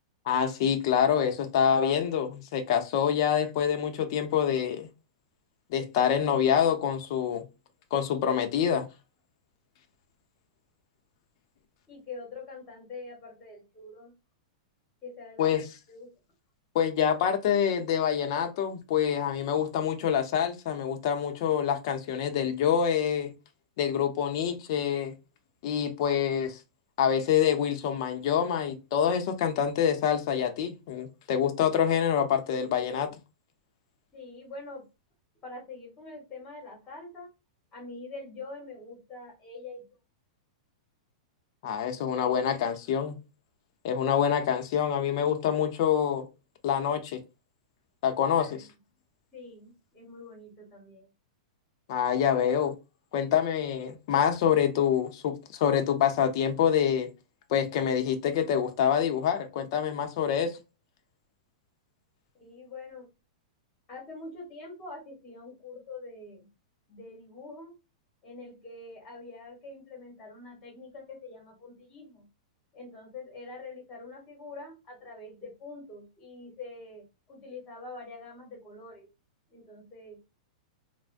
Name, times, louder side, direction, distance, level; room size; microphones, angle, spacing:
voice 1, 0.3-4.9 5.7-7.4 7.9-8.9 15.4-15.7 16.7-23.3 23.8-25.1 25.6-26.6 27.0-33.1 41.6-43.2 43.8-46.3 46.6-47.2 48.0-48.7 51.9-52.8 53.1-57.1 57.5-60.6, left 8 dB, 45° left, 0.6 m, -26 dB
voice 2, 11.9-14.1 15.0-15.6 15.9-16.1 34.1-34.9 35.4-37.3 37.7-39.9 42.1-42.7 48.4-48.7 49.3-51.1 62.3-63.1 63.9-66.5 66.9-67.7 68.2-72.3 72.7-79.1 79.5-80.3, left 3 dB, 15° left, 1.1 m, -45 dB
3.4 x 2.0 x 2.5 m
supercardioid pair, 160°, 4 cm